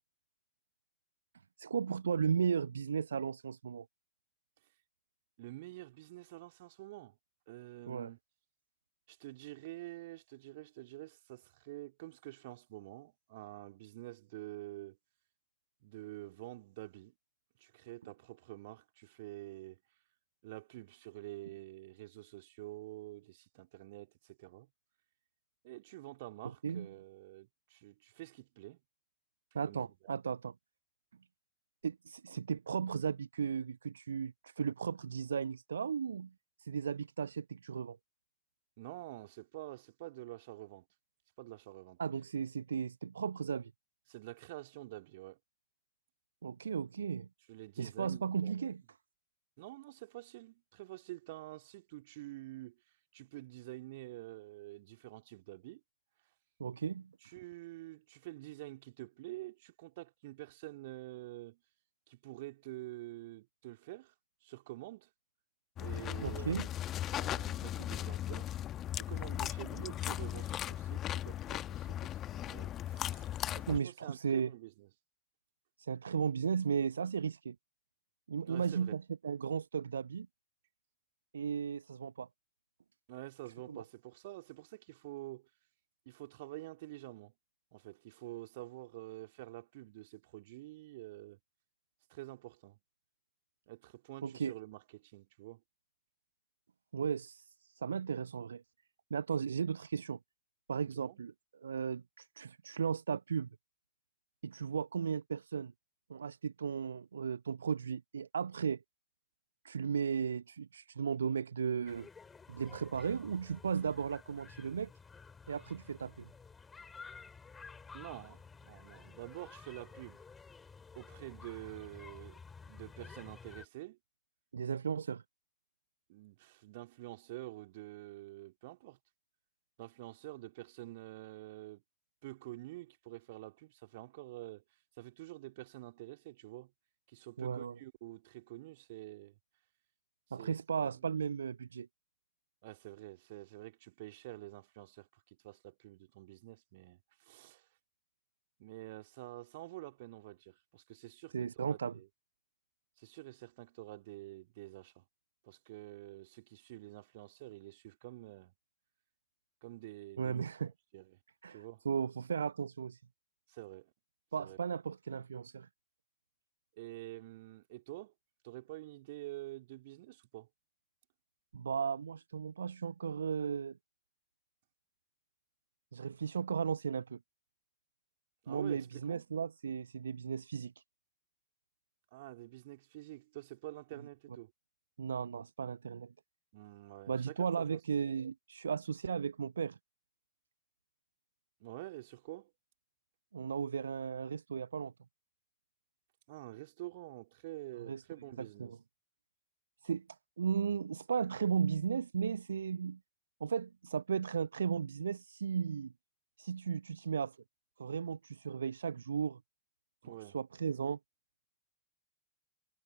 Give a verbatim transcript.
C'est quoi pour toi le meilleur business à lancer en ce moment? Le meilleur business à lancer en ce moment? Ouais, Hem, je te dirais je te dirais je te dirais, ça serait comme ce que je fais en ce moment, un business de de vente d'habits. Tu crées ta propre marque, tu fais la pub sur les réseaux sociaux, les sites internet et cetera et tu vends ta marque, OK. heu, tu tu fais ce qui te plaît, comme Attends, design. attends, attends. Et c'est c'est tes propres habits que que tu tu fais le propre design et cetera ou c'est des habits que tu achètes et que tu revends? Non, c'est pas c'est pas de l'achat-revente, c'est pas de l'achat-revente. Ah donc c'est c'est tes c'est tes propres habits? C'est de la création d'habits, ouais. OK, OK. Et Tu les c'est pas c'est designs pas toi compliqué? non, non, c'est facile, très facile. Tu as un site où tu tu peux designer, heu, différents types d'habits. OK, Tu tu fais le design qui te plaît, tu contactes une personne, heu, qui pourrait te te le faire sur commande et OK. tu passes une commande, tu commandes de chez lui et tu revends sur son site et tu factures. Non mais Franchement, je c'est trouve un très bon c'est business. c'est un très bon business mais c'est assez risqué. Im Ouais, c'est Imagine tu vrai. achètes un grand stock d'habits et ça se vend pas. Ouais, ça Tu se fais vend pas. comment? C'est pour ça c'est pour ça qu'il faut il faut travailler intelligemment, en fait. Il faut savoir, heu, faire la pub de ses produits, heu, c'est très important. Être pointu OK. sur le marketing, tu vois? Ouais, ça m'intéresse en vrai. Mais attends, j'ai j'ai d'autres questions. Par Dis-moi? exemple, heu, tu tu tu lances ta pub et tu vois combien de personnes ont acheté ton, heu, ton produit et après tu le mets tu tu tu demandes au mec de de les préparer ou tu passes d'abord la commande chez le mec et après tu fais ta pub? Non, non, non. D'abord, je fais la pub auprès de de personnes intéressées, Des influenceurs? d d'influenceurs ou de peu importe, d'influenceurs, de personnes, heu, peu connues qui pourraient faire la pub. Ça fait encore, heu, ça fait toujours des personnes intéressées, tu vois? Qu'ils soient peu Ouais, ouais. connus ou très connus, c'est c'est Après c'est c'est pas c'est pas le même, heu, budget. ouais, c'est vrai, c'est c'est vrai que tu payes cher les influenceurs pour qu'ils te fassent la pub de ton business, mais mais heu, ça ça en vaut la peine, on va dire. Parce que c'est sûr que C'est tu c'est auras rentable. des c'est sûr et certain que tu auras des des achats. Parce que ceux qui suivent les influenceurs, ils les suivent comme, heu, comme des des Ouais, mais moutons, je dirais, tu vois? faut faut faire attention aussi. C'est vrai, c'est Pas c'est vrai. pas n'importe quel influenceur. Et mmh et toi? Tu aurais pas une idée, heu, de business ou pas? Bah, moi, je te mens pas, je suis encore, heu, je réfléchis encore à l'ancienne un peu. Ah Moi, ouais, mes explique-moi. business là, c'est c'est des business physiques. Ah, des business physiques, toi, c'est pas Physiques, l'internet et ouais. tout? Non, non, c'est pas l'internet. Mmh, ouais, Bah, chacun dis-toi là sa avec, façon. heu, je suis associé avec mon père. Ouais et sur quoi? On a ouvert un resto il y a pas longtemps. Ah, un restaurant, Un très resto, très bon business. exactement. C'est mmh, c'est pas un très bon business, mais c'est en fait, ça peut être un très bon business si si tu tu t'y mets à fond. Faut vraiment que tu surveilles chaque jour pour que tu Ouais. sois présent.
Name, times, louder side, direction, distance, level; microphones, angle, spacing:
voice 1, 1.6-3.9 7.9-8.1 26.6-26.9 29.5-30.5 31.8-36.3 36.6-38.0 42.0-43.7 46.4-47.3 47.8-48.8 56.6-57.1 66.2-66.7 73.7-74.5 75.8-77.6 78.3-80.3 81.3-82.3 83.7-83.8 94.2-94.5 96.9-98.6 99.1-100.2 100.7-101.3 101.6-103.5 104.4-105.7 106.1-108.8 109.6-112.1 112.5-114.9 115.5-116.3 124.5-125.2 137.4-137.8 140.3-141.9 151.3-152.0 160.2-160.7 161.4-163.0 164.3-165.7 171.5-173.8 175.9-177.2 178.5-180.8 185.0-186.1 187.1-189.8 193.3-194.9 197.8-198.0 198.4-198.8 199.8-200.1 200.4-203.0 203.4-205.9 206.4-207.4 207.8-209.4 210.1-211.0, right 6 dB, 70° right, 0.9 m, -35 dB
voice 2, 5.4-7.2 7.5-8.2 9.1-15.0 15.8-17.1 17.6-19.8 20.4-24.7 25.6-28.8 29.7-30.1 38.8-40.9 41.4-42.0 44.1-45.4 47.5-48.7 49.6-52.8 53.1-55.8 57.2-61.6 62.1-64.1 64.4-65.1 65.8-66.7 67.1-68.5 68.9-74.9 78.4-79.0 83.1-85.5 86.1-87.3 87.7-91.4 92.1-92.8 93.7-95.6 100.9-101.2 113.8-114.0 117.9-120.2 121.0-124.0 126.1-129.0 129.8-131.8 132.2-134.6 135.0-136.7 137.1-139.4 140.4-140.6 140.9-141.0 142.6-147.7 148.6-152.1 153.0-155.0 155.4-158.5 159.6-161.2 161.5-161.8 163.5-163.9 164.4-164.6 166.8-168.1 168.4-170.5 178.4-179.2 182.1-184.5 186.5-187.8 191.6-192.5 196.3-198.7 210.0-210.4, right 17 dB, 55° right, 3.5 m, -48 dB
sound 1, 65.8-73.8, left 12 dB, 30° left, 1.3 m, -38 dB
sound 2, 111.9-123.7, left 5 dB, 15° left, 6.3 m, -53 dB
figure-of-eight pair, 90°, 0 cm